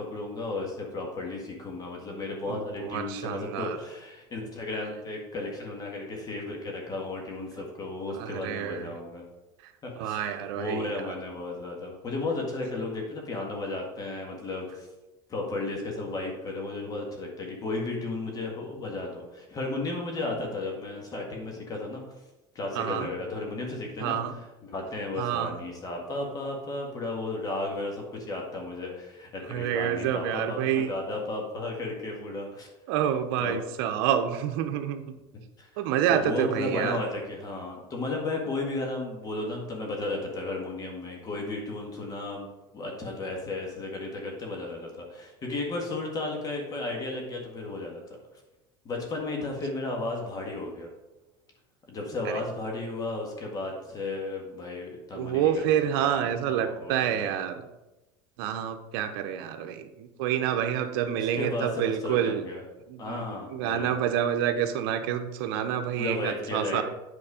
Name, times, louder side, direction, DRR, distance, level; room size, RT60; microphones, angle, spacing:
voice 1, 0.0-9.2 9.8-14.9 15.3-22.0 22.6-32.7 33.4-33.6 35.6-35.7 36.1-42.5 42.7-48.0 48.9-50.9 51.9-57.4 61.2-62.6 63.0-64.0 66.0-66.8, left 2 dB, 30° left, 0 dB, 1.8 m, -34 dB
voice 2, 2.5-3.8 8.2-8.9 10.0-10.9 22.7-23.1 24.0-24.3 25.2-25.5 29.5-30.9 32.9-35.0 35.8-37.0 52.2-52.4 55.1-57.6 58.4-62.4 62.9-63.3 63.5-66.8, right 9 dB, 75° right, 8 dB, 0.8 m, -28 dB
8.5 x 4.5 x 4.9 m, 1.0 s
supercardioid pair, 120°, 12 cm